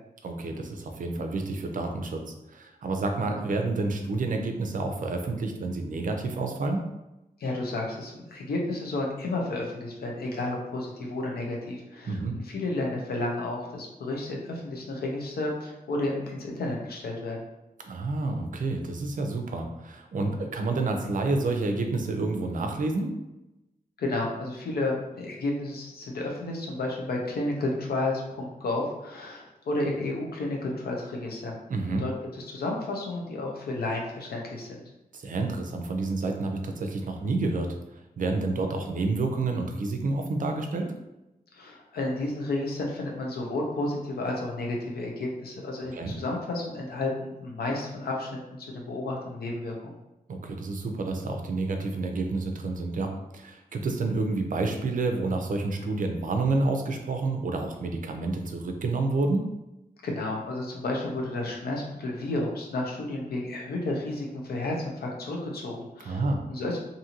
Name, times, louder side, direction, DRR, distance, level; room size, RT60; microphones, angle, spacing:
voice 1, 0.2-6.8 12.0-12.3 17.8-23.1 31.7-32.1 35.1-37.7 38.2-40.9 45.9-46.1 50.3-59.5 66.0-66.4, right 3 dB, 60° right, 4 dB, 0.5 m, -29 dB
voice 2, 7.4-12.2 12.5-17.5 24.0-31.5 32.0-32.1 32.5-34.8 41.5-48.3 48.6-50.0 60.0-66.2 66.5-66.8, left 2 dB, 85° left, -1 dB, 0.7 m, -31 dB
2.6 x 2.5 x 2.8 m, 0.96 s
wide cardioid pair, 85°, 16 cm